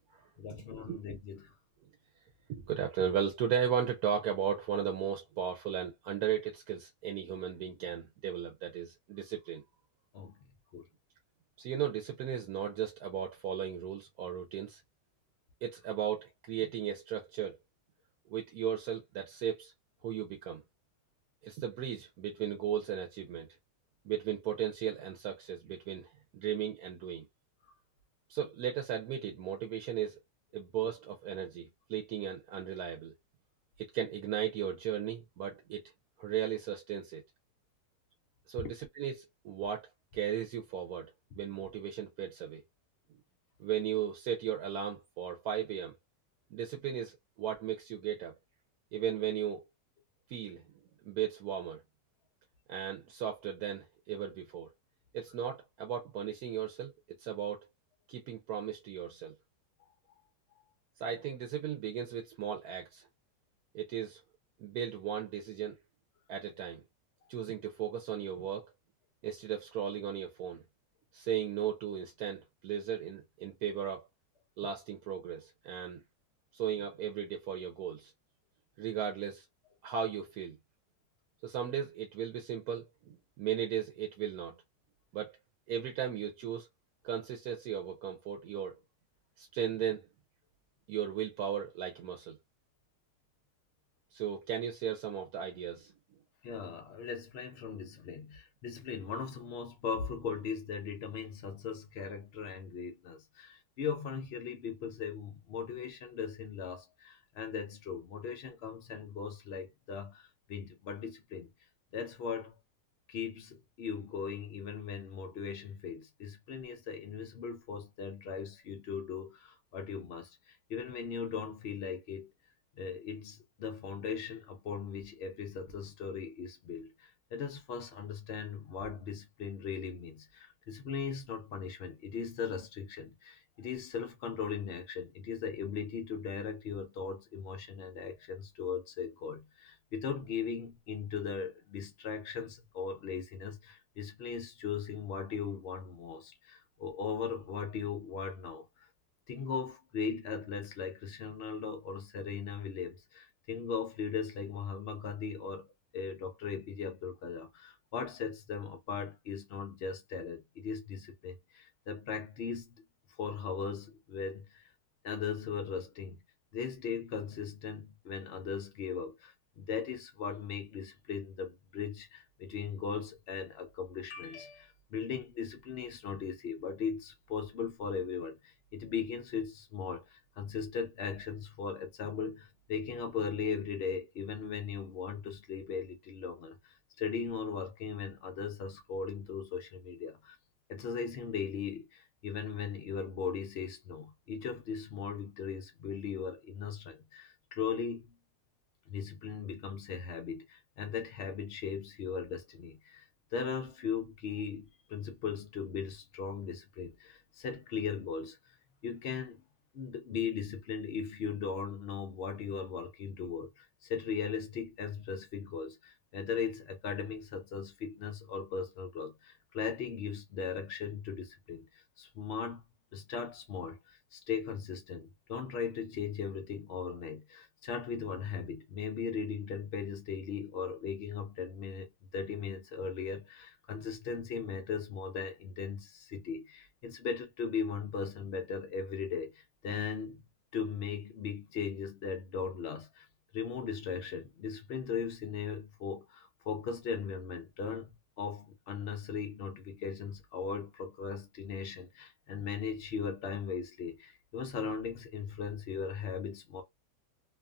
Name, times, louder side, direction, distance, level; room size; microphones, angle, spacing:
voice 1, 0.4-1.5 10.1-10.4 10.7-10.9 96.4-111.5 111.9-112.6 113.1-122.3 122.8-148.7 149.3-162.8 163.2-164.6 165.0-166.2 166.5-186.6 187.0-190.4 190.7-198.1 198.9-203.1 203.3-208.4 208.8-209.4 209.7-222.6 222.9-240.2 240.5-243.1 243.3-256.6, left 6 dB, 85° left, 0.5 m, -38 dB
voice 2, 2.5-9.6 11.6-14.8 15.6-17.6 18.3-19.7 20.0-20.6 21.4-23.5 24.0-26.1 26.3-27.3 28.3-30.1 30.5-33.1 33.8-35.8 36.2-37.2 38.5-41.1 41.4-42.6 43.6-46.0 46.5-48.3 48.9-49.6 50.3-50.6 51.0-51.8 52.7-54.7 55.1-56.9 57.2-57.6 58.1-59.3 61.0-63.0 63.7-64.2 64.6-65.8 66.3-66.8 67.3-68.7 69.2-70.6 71.1-74.0 74.6-76.0 76.5-78.1 78.8-79.4 79.8-80.6 81.4-84.6 85.1-85.4 85.7-86.7 87.0-88.8 89.4-90.0 90.9-92.4 94.1-95.9, right 9 dB, 70° right, 1.0 m, -36 dB
2.8 x 2.4 x 2.3 m
omnidirectional pair, 1.8 m